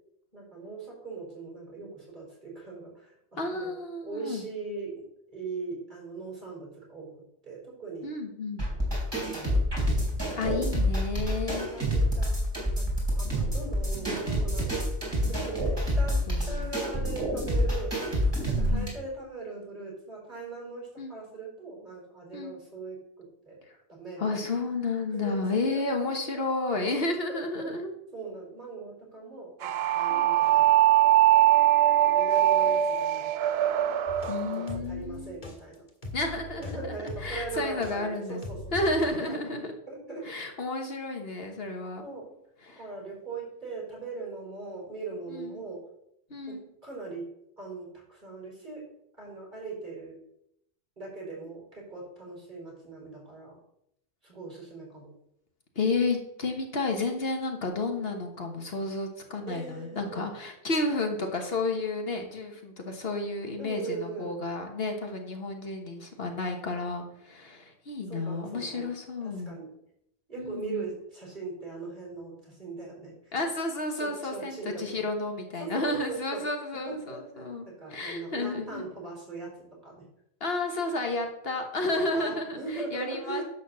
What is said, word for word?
なんか農作物もなんかよく育つっていうか、なんかああの美味しあ。いあの農産物が多くって、特にうんうん。あ、いいね。アフリカ、あ、まあ、どんどんいなくなってきて、北北側で食べる、なんか大抵で食べるフルーツは台湾の人うんからするとなんか味がうん。薄くってダメみあ、たいな。そうなんだ。そうだええ面白い。そうなんマンゴーとかもなんか台湾じゃないと南のやつじゃないとうーなんか足りませんん。みたいな。やっぱプライドそういうのがあるからね。があるんだ。そうそうそうそうそうそう。面白いね、それは。そうだから旅行行って食べるのも見るもうん、のもうん、かなりあのたくさんあるし、あの歩いてるだけでも結構楽しい街並みだからすごいおすすめかも。えー、行ってみたい。全然なんかどんなのかも想像つかないな。なんかえきゅうふんとかそういうね、じゅっぷんとかそういうイー、うんメージの方うんうん。がね、多分日本人にはないから、いいそうかもな。面白そうかも。そう。確かに。よく見うん。る写真ってあの辺の写真だよね。あ、そうそうちょ、そうそう、千と千尋のみたいな。そうそうそうそうそうそうそうそうそう。なんかあのランタン飛ばすやつとかね。ああ、そうそう、やった。やりま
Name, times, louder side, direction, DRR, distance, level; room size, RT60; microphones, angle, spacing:
voice 1, 0.3-3.7 4.0-5.0 5.3-7.1 7.4-8.1 9.1-9.6 10.7-10.9 11.5-12.4 12.7-12.9 13.2-18.0 18.4-23.6 23.9-24.5 25.1-25.5 25.7-27.7 28.1-30.9 32.0-33.3 34.5-35.8 36.6-39.3 39.9-40.3 42.0-42.3 42.7-45.8 46.5-47.3 47.6-48.8 49.2-50.2 51.0-53.6 54.2-55.1 59.5-60.2 63.5-64.4 68.1-68.9 69.2-69.7 70.3-73.3 73.9-75.0 75.6-76.4 76.7-79.5 79.8-80.0 81.9-83.4, right 4 dB, 45° right, -4 dB, 4.9 m, -40 dB
voice 2, 3.4-4.4 8.0-8.7 10.4-11.7 16.3-16.7 18.4-18.9 21.0-21.1 22.3-22.5 23.7-23.8 24.2-27.9 30.1-30.3 34.3-35.4 36.1-36.9 37.2-38.4 38.7-39.7 40.2-42.0 42.6-42.8 45.3-45.6 46.3-46.6 55.7-69.6 70.4-70.9 73.3-78.9 80.4-83.4, left 2 dB, 60° left, 3 dB, 1.5 m, -31 dB
sound 1, 8.6-18.9, equal, 20° right, 3.3 m, -27 dB
sound 2, 29.6-34.8, right 12 dB, 70° right, 0.8 m, -22 dB
sound 3, 34.1-38.0 38.4-39.1, left 2 dB, 45° left, 2.1 m, -40 dB
11.0 x 4.1 x 7.1 m, 0.77 s
omnidirectional pair, 1.1 m